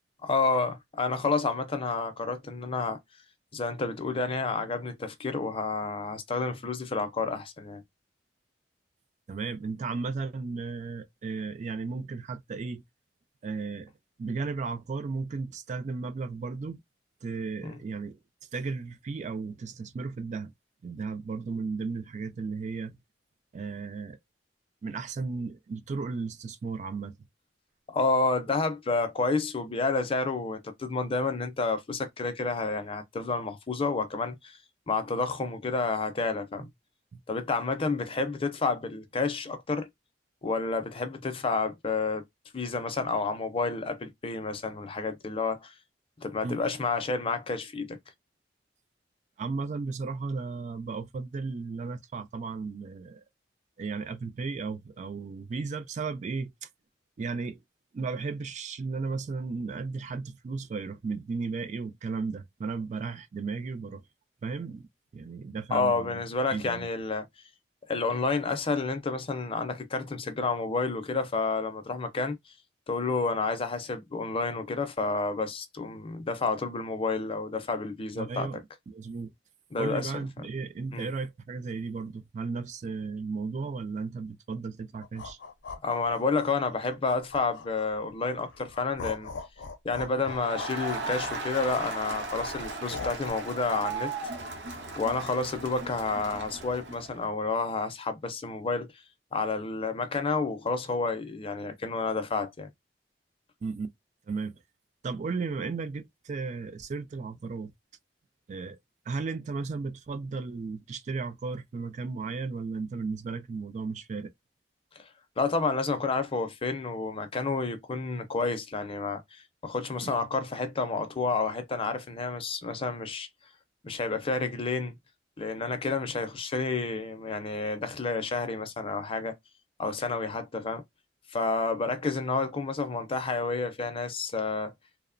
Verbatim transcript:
اه انا خلاص عامة ه- قررت ان انا زي ما انت بتقول يعني عجبني التفكير وهستخدم الفلوس دي في العقار احسن يعني. تمام. انت عامة آه، آه، يعني ممكن حتى ايه، آه، بجانب العقار ممكن تستخدم مبلغ برضو ت... مم. يعني تتاجر فيه او تستثمره في الذهب. الذهب برضو من ضمن الحاجات اللي هي آه، من احسن طرق الاستثمار عامة. اه الذهب كويس وبيعلى سعره، وانت بتضمن دايما ان انت فلوسك كده كده ه- يعني هتفضل محفوظة، وكمان مع التضخم وكده هتعلى، فاهم؟ طب انت عامة بتحب تدفع بالكاش اكتر، ولا بتحب تدفع بفيزا مثلا او على موبايل ابل باي مثلا والحاجات دي، اللي هو ما تبقاش مع شايل معاك كاش في ايدك؟ عامة بصراحة أنا بفضل إن أنا أدفع طبعا آه، يعني أبل باي أو أو فيزا. بسبب إيه؟ يعني ما بحبش إن أنا مثلا أدي لحد فلوس فيروح مديني باقي والكلام ده، فأنا بريح دماغي وبروح فاهم يعني دافع اه بالنسبة لك بالفيزا يعني. يعني ال- الاونلاين اسهل، ان انت مثلا عندك الكارت مسجل على الموبايل وكده، فلما تروح مكان تقول له انا عايز احاسب اونلاين وكده، فبس تقوم دافع على طول بالموبايل او دافع بالفيزا أيوه بتاعتك. مظبوط. ده قول بيبقى لي بقى اسهل أنت فعلا. إيه، أنت إيه مم. رأيك في حاجة زي دي برضو؟ هل نفس الموضوع ولا أنت بتفضل تدفع كاش؟ او انا بقول لك اه انا بحب ادفع باونلاين اكتر فعلا، لان يعني بدل ما اشيل كاش وكده، لا انا خلاص الفلوس بتاعتي موجودة على النت، وانا خلاص يا دوبك ه- هسوايب مثلا، او لو هسحب بس الموبايل على المكنة وخلاص، هو يعني كأنه انا دفعت يعني. م- م. تمام. طب قول لي بما إنك جبت آه، سيرة العقارات، آه، هل انت مثلا بتفضل تشتري عقار في مكان معين ولا انت بالنسبة لك الموضوع مش فارق؟ لا طبعا لازم اكون عارف هو فين ومكانه يكون كويس، يعني ما ما اخدش مثلا عقار في حته مقطوعه او حته انا عارف ان هي مش مثلا مش مش هيبقى فيها رجلين، لان انا كده مش هيخش لي يعني دخل شهري مثلا او حاجه، او سنوي حتى، فاهم؟ فبركز ان هو يكون مثلا في منطقه حيويه فيها ناس،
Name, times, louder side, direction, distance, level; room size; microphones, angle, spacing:
voice 1, 0.2-3.0 3.5-7.8 17.6-17.8 27.9-34.6 34.9-36.7 37.3-39.9 40.4-42.2 42.5-45.7 46.2-48.0 65.7-67.3 67.9-72.4 72.9-78.5 79.7-80.1 80.9-81.1 85.8-89.3 89.8-94.1 95.0-98.9 99.3-102.7 115.0-115.1 115.4-123.3 123.8-124.9 125.4-129.3 129.8-130.8 131.3-134.7, left 3 dB, 30° left, 0.5 m, -30 dB
voice 2, 9.3-12.8 13.4-13.9 14.2-16.8 17.2-18.2 18.5-20.5 20.8-23.0 23.5-24.2 24.8-27.2 37.1-37.2 46.4-46.6 49.4-53.2 53.8-56.7 57.2-57.6 57.9-64.0 64.4-64.9 65.1-66.2 66.5-66.9 78.2-78.6 78.9-79.3 79.8-85.4 103.6-103.9 104.3-104.6 105.0-107.7 108.5-108.8 109.1-114.3 120.0-120.3, right 4 dB, 40° right, 0.3 m, -35 dB
sound 1, 85.0-88.0 88.5-93.3, left 4 dB, 90° left, 0.5 m, -41 dB
Crowd, 90.1-97.2, right 3 dB, 80° right, 0.7 m, -37 dB
2.8 x 2.1 x 2.4 m
head